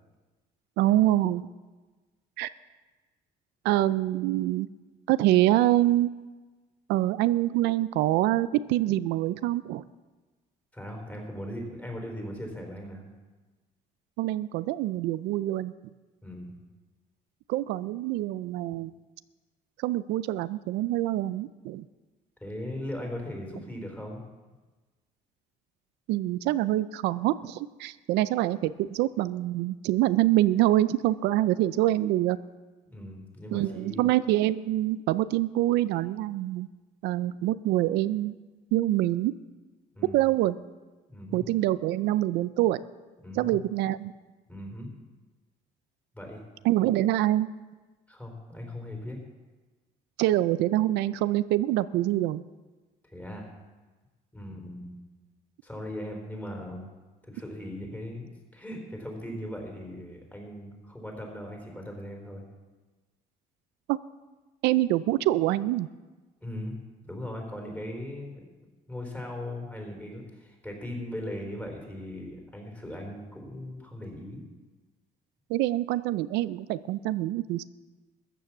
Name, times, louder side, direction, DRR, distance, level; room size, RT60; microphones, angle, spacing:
voice 1, 0.8-1.4 2.4-2.5 3.6-4.7 5.1-6.1 6.9-9.8 14.2-15.7 17.5-18.9 19.8-21.8 26.1-32.4 33.5-36.7 37.0-38.3 38.7-39.3 40.1-40.6 41.3-42.8 43.4-44.1 46.6-47.5 50.2-52.4 63.9-64.0 64.6-65.9 75.5-77.6, right 15 dB, 90° right, 15 dB, 0.5 m, -25 dB
voice 2, 10.7-13.0 16.2-16.5 22.4-24.2 32.9-34.0 39.9-40.2 41.1-41.4 43.2-43.6 44.5-44.9 46.1-46.4 48.1-49.2 53.0-53.5 54.3-55.0 55.6-56.9 57.2-58.3 58.5-62.4 66.4-68.4 68.9-74.4, left 1 dB, 10° left, 1 dB, 3.9 m, -39 dB
14.5 x 9.2 x 7.2 m, 1.3 s
cardioid pair, 110°, 17 cm